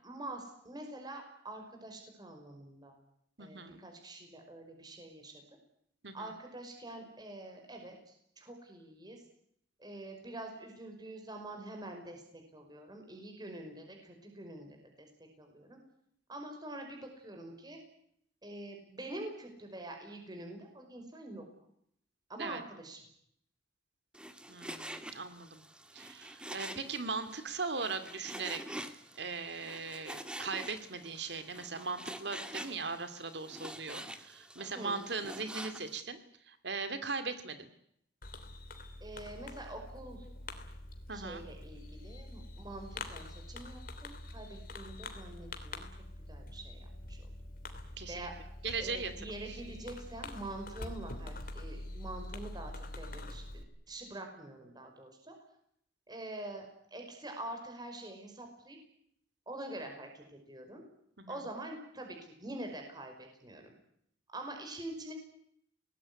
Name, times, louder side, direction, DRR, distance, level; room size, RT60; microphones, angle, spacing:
voice 1, 0.0-3.0 3.4-5.4 6.1-9.2 9.8-15.8 16.3-17.8 18.4-21.4 22.3-23.0 34.7-35.0 39.0-40.3 41.1-45.9 46.3-47.2 48.1-48.3 48.8-55.3 56.1-58.8 59.5-60.8 61.3-63.7 64.3-65.1, right 1 dB, 20° right, 3 dB, 5.5 m, -45 dB
voice 2, 3.4-3.8 6.0-6.3 22.4-22.6 24.5-25.6 25.9-28.6 29.2-36.2 36.5-37.7 41.1-41.4 48.0-48.3 48.6-49.1 49.5-49.6 61.2-61.4, right 4 dB, 60° right, 9 dB, 2.3 m, -39 dB
Frying (food), 24.1-36.0, right 1 dB, 5° right, 1.7 m, -46 dB
Fireworks, 38.2-53.6, left 2 dB, 50° left, 3.1 m, -45 dB
21.5 x 19.5 x 9.8 m, 0.69 s
head